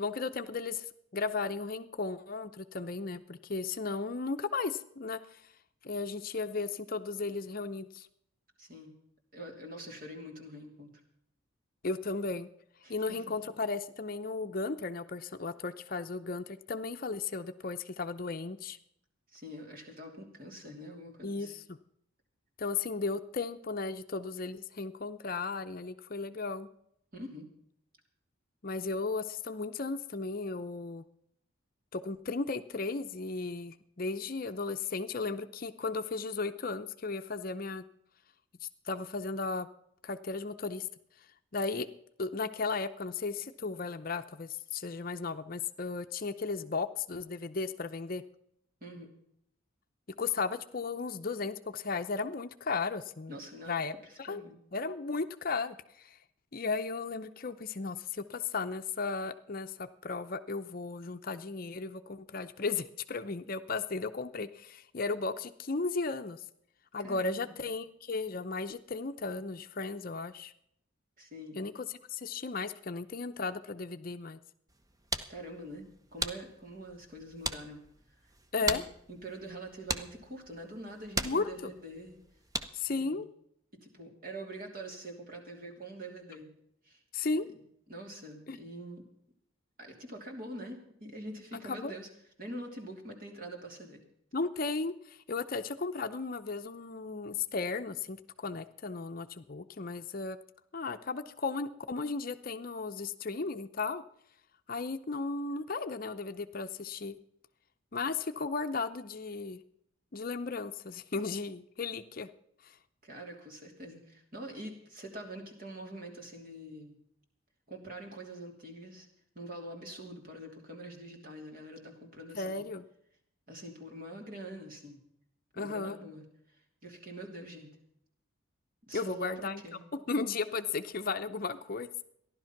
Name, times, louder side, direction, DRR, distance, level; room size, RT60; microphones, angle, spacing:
voice 1, 0.0-5.4 5.8-8.1 11.8-12.5 12.9-18.8 21.2-21.8 22.6-26.7 28.6-31.0 31.9-37.8 38.6-39.7 40.0-40.9 41.5-41.9 42.2-48.2 50.2-53.4 53.7-53.9 54.2-54.4 54.7-56.2 56.5-66.4 66.9-70.5 71.5-74.4 78.5-78.8 81.2-81.7 82.7-83.3 87.1-87.5 88.5-88.6 91.6-91.9 94.3-100.4 100.7-104.0 104.7-107.2 107.9-109.6 110.1-112.3 112.6-112.7 122.3-122.9 125.6-126.0 128.9-129.6 129.9-131.9, left 4 dB, 45° left, 9 dB, 0.6 m, -35 dB
voice 2, 8.6-8.9 9.3-10.9 12.8-13.2 19.3-21.5 27.1-27.5 48.8-49.1 53.3-54.6 67.0-67.5 71.2-71.6 75.3-77.8 78.6-78.8 79.1-82.2 82.9-83.2 83.7-86.5 86.8-87.0 87.9-89.0 89.8-92.1 92.4-94.0 113.0-117.0 117.7-119.1 119.3-122.6 123.5-125.0 125.5-126.2 126.5-127.7 128.8-129.8, right 1 dB, 45° right, 2 dB, 3.1 m, -45 dB
sound 1, 74.7-83.0, right 2 dB, 15° right, 0.7 m, -40 dB
15.0 x 11.5 x 5.9 m, 0.72 s
head